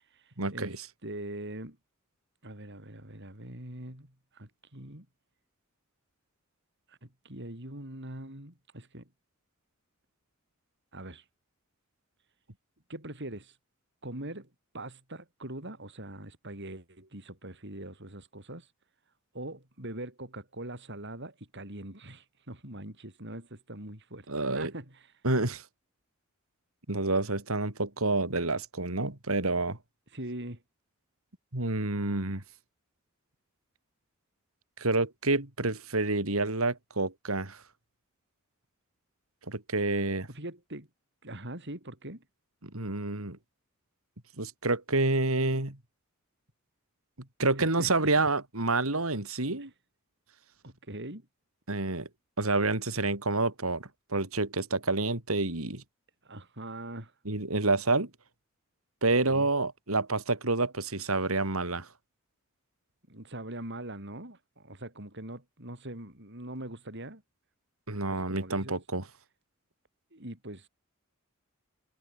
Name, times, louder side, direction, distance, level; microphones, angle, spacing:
voice 1, 0.4-0.8 24.3-24.7 25.2-25.6 26.9-29.8 31.5-32.4 34.8-37.6 39.5-40.3 42.6-43.4 44.4-45.8 47.4-49.7 51.7-52.1 52.4-55.8 57.3-58.1 59.0-61.9 67.9-69.0, right 2 dB, 75° right, 3.6 m, -28 dB
voice 2, 1.0-1.8 2.4-5.1 6.9-9.1 10.9-11.2 12.9-13.5 14.0-14.5 14.7-18.7 19.3-25.1 30.1-30.6 40.3-40.9 41.2-42.2 47.6-48.1 50.6-51.3 56.2-57.1 59.3-59.5 63.1-67.2 68.1-68.8 70.1-70.7, right 1 dB, 55° right, 6.8 m, -42 dB
head